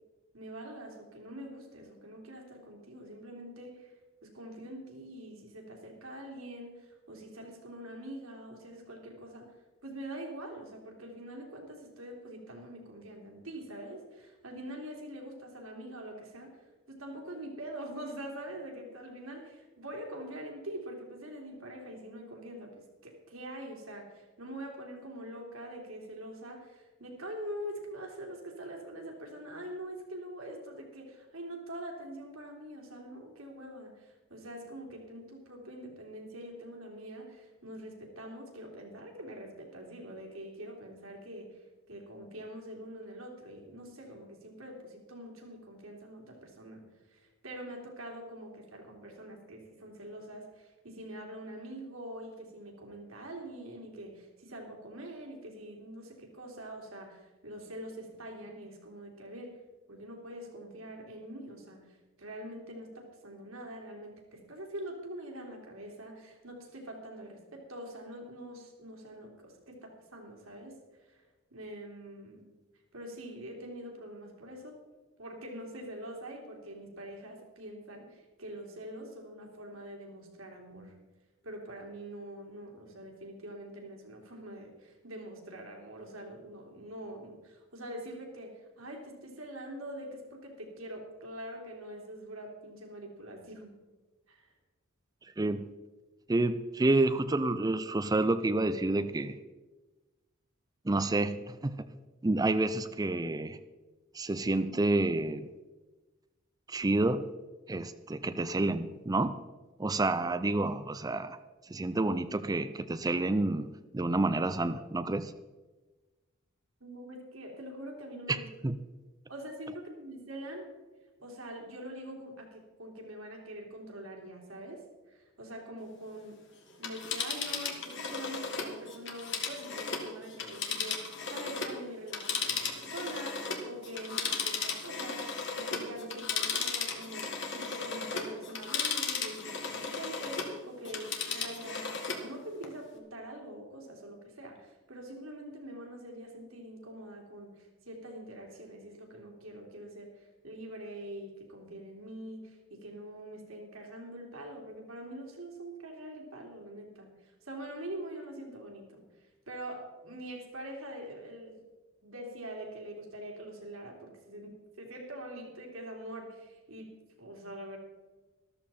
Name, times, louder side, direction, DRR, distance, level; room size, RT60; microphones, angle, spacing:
voice 1, 0.3-3.9 4.2-9.5 9.8-41.6 41.9-46.8 47.1-59.6 59.9-71.2 71.5-72.4 72.9-74.8 75.2-80.9 81.4-93.7 94.3-94.5 116.8-118.5 119.3-120.7 121.2-126.4 126.8-161.6 162.0-167.8, right 1 dB, 85° right, 1 dB, 3.2 m, -44 dB
voice 2, 95.4-95.7 96.3-99.4 100.8-101.7 102.2-103.6 104.1-105.5 106.7-107.2 107.7-109.4 109.8-111.4 111.7-115.3 118.3-118.8, right 2 dB, 20° right, 12 dB, 0.4 m, -29 dB
Telephone, 126.7-131.8 132.1-140.6 140.9-142.3 142.6-142.7, left 5 dB, 60° left, 1.8 m, -35 dB
13.5 x 13.5 x 4.3 m, 1.2 s
head